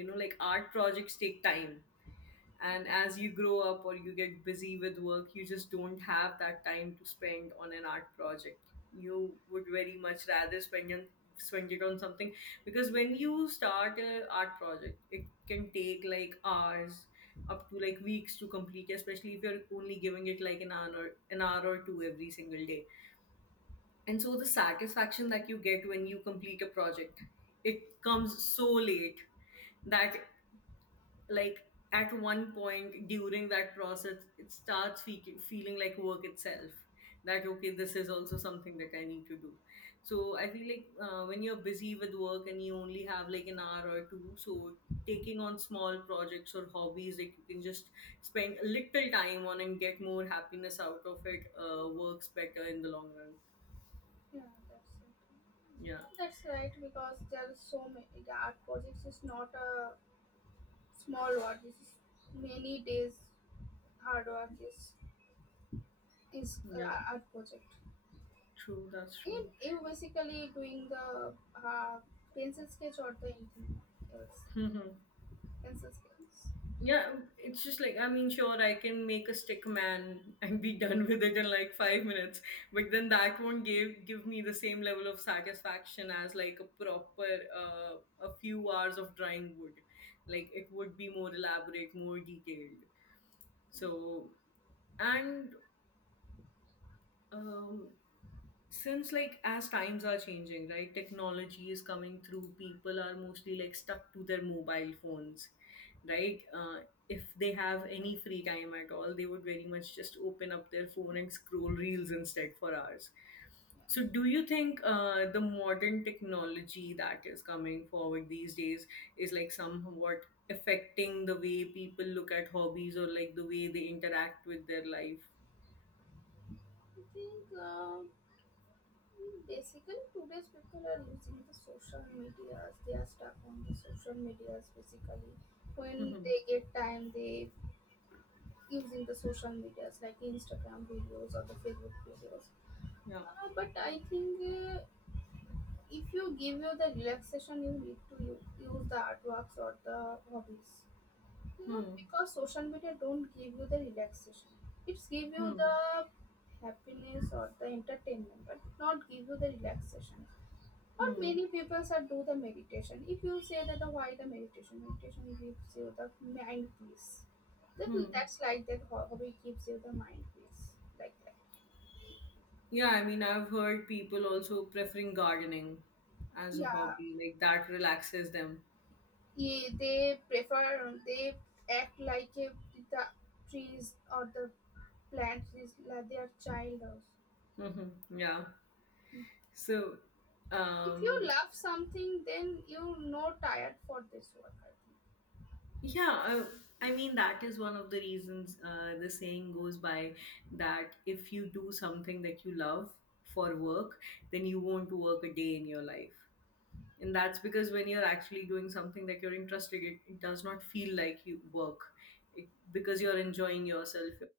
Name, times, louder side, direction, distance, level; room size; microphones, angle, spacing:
voice 1, 0.0-1.8 2.6-8.5 8.9-11.1 11.4-15.2 15.5-23.1 24.1-27.3 27.6-29.3 29.5-30.3 31.3-31.7 31.9-36.7 37.0-44.7 45.1-53.3 55.7-56.1 66.6-66.9 68.6-69.4 74.5-75.0 76.8-92.8 93.7-94.3 95.0-95.6 97.3-97.9 98.7-113.5 113.9-125.2 136.0-136.3 143.1-143.2 151.7-152.0 155.4-155.6 161.0-161.4 167.9-168.2 171.9-172.2 172.7-175.9 176.3-178.6 187.6-188.6 189.1-190.0 190.5-191.3 195.8-202.9 203.4-206.1 207.0-214.2, left 3 dB, 80° left, 0.7 m, -37 dB
voice 2, 54.3-54.8 56.2-59.9 61.1-61.7 62.3-63.1 64.0-64.9 66.3-67.4 69.2-72.0 72.4-73.8 74.1-74.3 75.6-75.9 76.6-76.9 93.8-93.9 102.6-102.7 127.1-128.1 129.2-129.6 129.9-130.4 130.7-131.4 131.7-134.6 135.1-135.3 135.8-137.5 138.7-142.5 142.8-142.9 143.2-144.8 145.5-150.6 151.6-151.8 152.1-154.2 154.9-156.1 156.6-160.2 161.0-167.1 167.8-170.2 171.0-171.1 171.9-172.2 176.5-177.0 179.4-181.3 181.7-183.1 183.5-184.5 184.8-187.0 189.1-189.2 191.0-194.2 206.7-206.8, left 2 dB, 20° left, 0.5 m, -40 dB
3.0 x 2.2 x 2.4 m
head